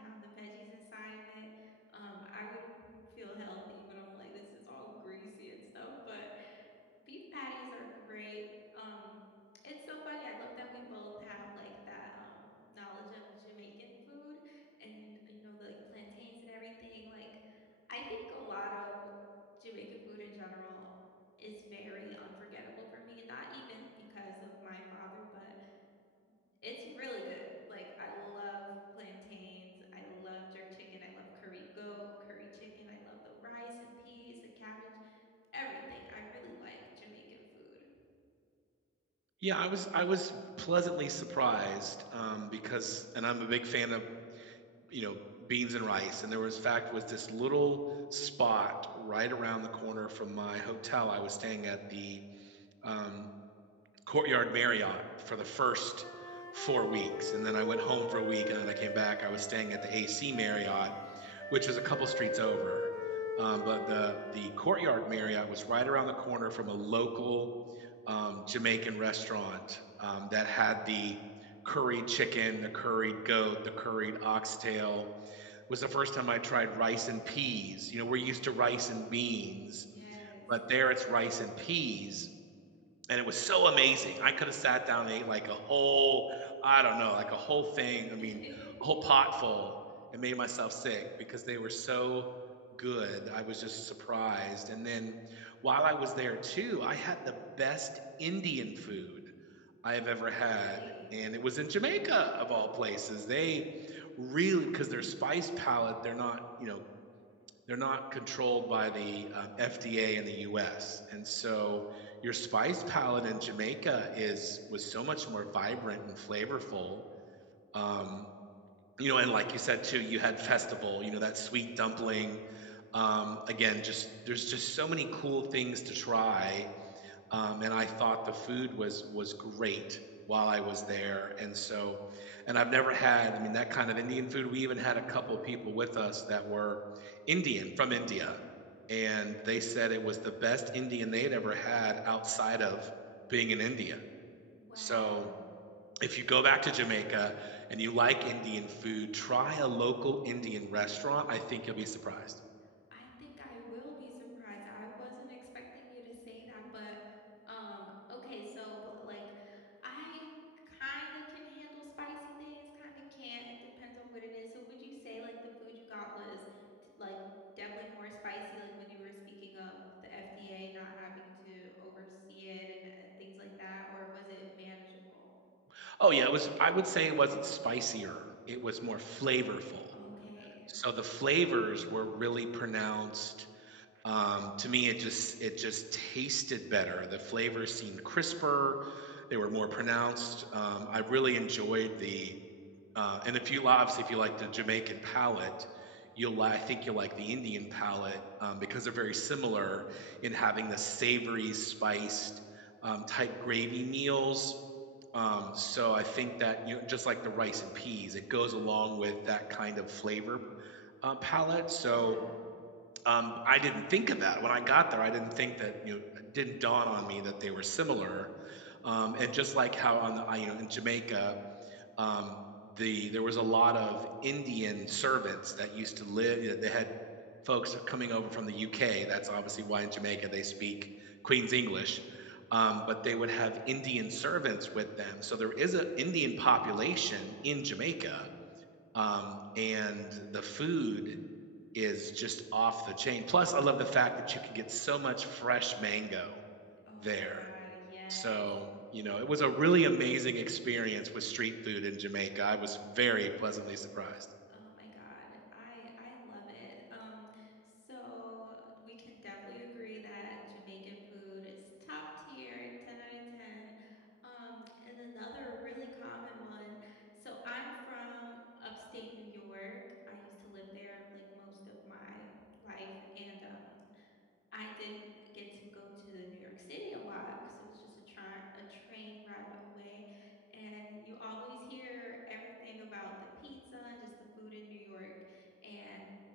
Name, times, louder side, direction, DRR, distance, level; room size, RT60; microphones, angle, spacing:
voice 1, 0.0-2.8 3.2-6.7 7.1-8.4 8.7-9.2 9.6-19.1 19.6-20.9 21.4-25.8 26.6-35.2 35.5-37.9 79.8-80.5 88.2-88.7 100.3-101.2 144.6-145.6 152.7-160.3 160.7-175.3 179.9-180.7 211.8-212.5 246.9-248.4 254.5-257.6 257.9-269.8 270.1-274.2 274.5-275.1 275.3-284.1 284.4-286.2, left 1 dB, 60° left, -1 dB, 2.5 m, -49 dB
voice 2, 39.4-44.1 44.4-44.5 44.9-47.8 48.1-52.2 52.8-53.3 54.1-56.0 56.5-62.9 63.4-67.5 68.1-71.2 71.6-79.8 80.5-82.3 83.1-88.4 88.8-89.8 90.1-92.2 92.8-97.9 98.2-99.2 99.8-100.8 101.1-103.6 103.9-106.8 107.7-117.0 117.7-118.3 119.0-126.7 127.0-130.0 130.3-138.4 138.9-142.9 143.3-144.0 144.8-145.3 146.0-152.3 175.7-179.9 180.7-192.4 192.9-195.5 195.8-202.3 202.6-204.5 205.1-212.2 213.0-221.4 221.7-222.4 222.8-226.9 227.5-230.7 231.0-238.3 238.9-241.2 241.7-246.4 247.0-247.5 248.1-248.7 248.9-254.3, right 4 dB, 75° right, 12 dB, 0.6 m, -33 dB
Wind instrument woodwind instrument, 56.0-64.5, left 2 dB, 20° left, 1.1 m, -38 dB
13.5 x 10.0 x 5.0 m, 2.5 s
head